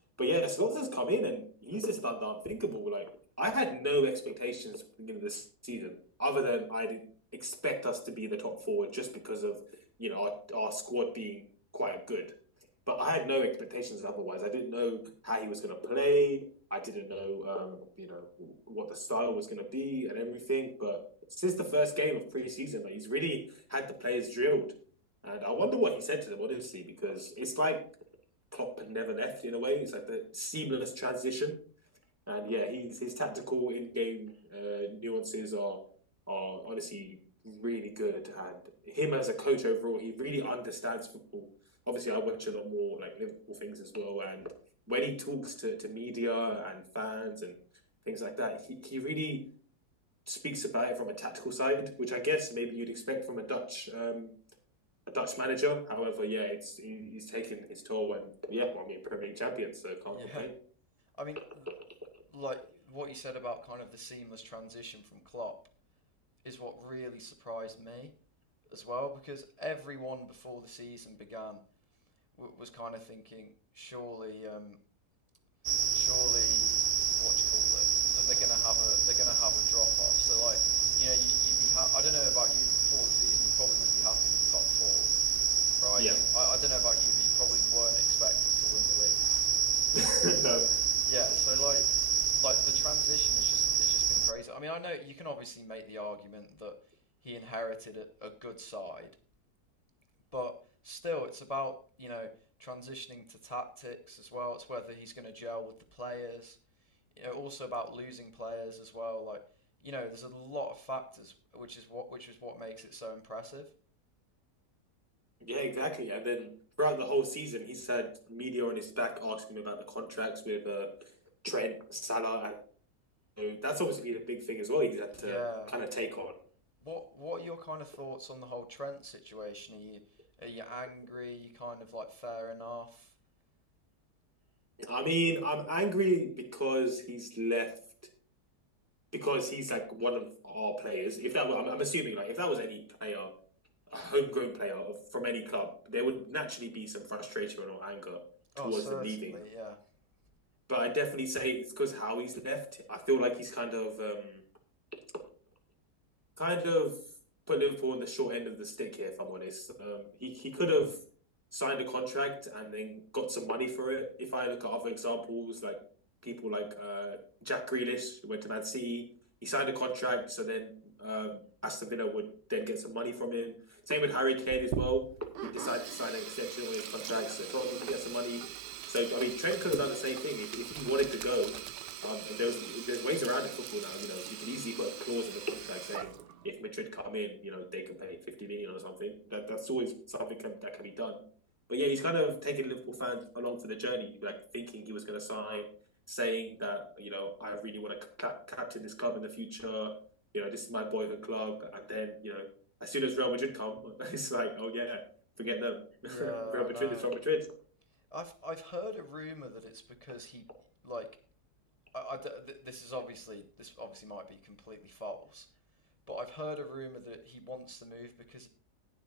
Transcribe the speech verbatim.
But yeah, Skoltes's come in and he's just done the unthinkable. Like, I had no expectations at the beginning of this season, other than I didn't expect us to be in the top four just because of, you know, our, our squad being quite good. But I had no expectations otherwise. I didn't know how he was going to play. I didn't know, um, you know, what the style was going to be and everything. But since the first game of pre-season, like, he's really had the players drilled. And I wonder what he said to them, honestly, because it's like Klopp had never left in a way. It's like the seamless transition. And yeah, he's, his tactical in-game uh, nuances are, are honestly really good. And him as a coach overall, he really understands football. Obviously, I watch a lot more like Liverpool things as well, and when he talks to, to media and fans and things like that, he, he really speaks about it from a tactical side, which I guess maybe you'd expect from a Dutch um, a Dutch manager. However, yeah, it's he, he's taken his toll, and yeah, well, I mean, Premier League champions, so can't yeah. complain. I mean, like what you said about kind of the seamless transition from Klopp is what really surprised me as well, because everyone before the season began w- was kind of thinking, surely, um, surely, what do you call it? That they're gonna have a they're gonna have a drop off. So like, you know, you, you'd be ha- I don't know about you before the season, you probably would be happy with the top four, right? Yeah. I, I don't know about you, but you probably weren't expecting to win the league. No. Yeah. So like, like the transition has just has just been crazy. I mean, I know you can obviously make the argument that he inherited a, a good side, but still it's about, you know, transitioning to tactics as well. It's whether he's going to gel with the players, you know, also about losing players as well. Like, you know, there's a lot of factors, which is what which is what makes it so impressive. Yeah, exactly. And then throughout the whole season, he's had media on his back asking him about the contracts with uh, Trent, Salah, and so that's obviously been a big thing as well. He's had to yeah. kind of take on. What What are your kind of thoughts on the whole Trent situation? Are you are you angry? Are you kind of like fair enough? I mean, I'm angry because he's left. Because he's like one of our players. If that were, I'm, I'm assuming like if that was any player, a homegrown player of, from any club, there would naturally be some frustration or anger towards oh, them leaving. Yeah. But I definitely say it's because how he's left. I feel like he's kind of. Um, Kind of put Liverpool on the short end of the stick here, if I'm honest. Um, he, he could have signed a contract and then got some money for it. If I look at other examples, like people like uh, Jack Grealish, who went to Man City, he signed a contract, so then um, Aston Villa would then get some money from him. Same with Harry Kane as well. He decided to sign an extension on his contract, so Tottenham could get some money. So, I mean, Trent could have done the same thing if, if he wanted to go. Um, there's, there's ways around it football now, you know. You can easily put a clause in the contract saying, if Madrid come in, you know, they can pay fifty million or something. That that's always something can, that can be done. But yeah, he's kind of taken Liverpool fans along for the journey, like thinking he was going to sign, saying that, you know, I really want to cap- captain this club in the future. You know, this is my boyhood club. And then, you know, as soon as Real Madrid come, it's like, oh yeah, forget them. Yeah, Real Madrid no. is Real Madrid. I've I've heard a rumor that it's because he like, I, I, this is obviously this obviously might be completely false. But I've heard a rumour that he wants to move because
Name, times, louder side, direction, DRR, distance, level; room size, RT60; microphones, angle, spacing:
voice 1, 0.2-3.1 3.4-7.0 7.4-9.6 10.0-11.4 11.7-12.2 12.9-16.4 16.7-21.0 21.4-24.7 25.2-27.8 28.5-31.5 32.3-35.8 36.3-37.2 37.4-41.5 41.9-44.5 44.9-47.5 48.1-49.4 50.3-54.3 55.1-60.5 86.0-86.2 89.9-90.6 115.4-116.5 116.8-120.9 121.4-122.6 123.4-125.4 125.7-126.3 134.8-137.7 139.1-143.3 143.9-148.2 148.6-149.3 150.7-152.6 152.9-154.4 156.4-157.0 157.5-161.0 161.5-165.8 166.2-167.2 167.4-169.0 169.4-170.7 171.0-173.5 173.9-175.1 175.4-178.4 178.9-181.5 182.0-186.1 186.4-191.2 191.7-195.7 196.1-199.9 200.3-202.5 202.8-205.0 205.4-207.4, equal, 10° right, 3 dB, 2.2 m, -34 dB
voice 2, 60.1-60.5 61.2-61.7 62.3-65.5 66.4-68.1 68.7-71.6 72.4-73.5 73.7-74.8 75.9-76.7 77.2-85.1 85.8-89.2 90.4-90.7 91.1-91.8 92.4-96.7 97.2-99.1 100.3-100.5 100.8-102.3 102.6-106.6 107.2-109.4 109.8-113.6 125.1-125.7 126.8-130.0 130.4-133.1 148.5-149.8 206.0-207.1 208.1-210.4 210.8-211.1 211.9-215.5 216.1-218.5, left 1 dB, 30° left, 7 dB, 0.7 m, -41 dB
sound 1, 75.6-94.3, right 8 dB, 70° right, 0.5 m, -27 dB
Sink (filling or washing), 174.5-186.5, right 11 dB, 90° right, 1.3 m, -42 dB
19.5 x 7.2 x 2.7 m, 0.42 s
omnidirectional pair, 1.8 m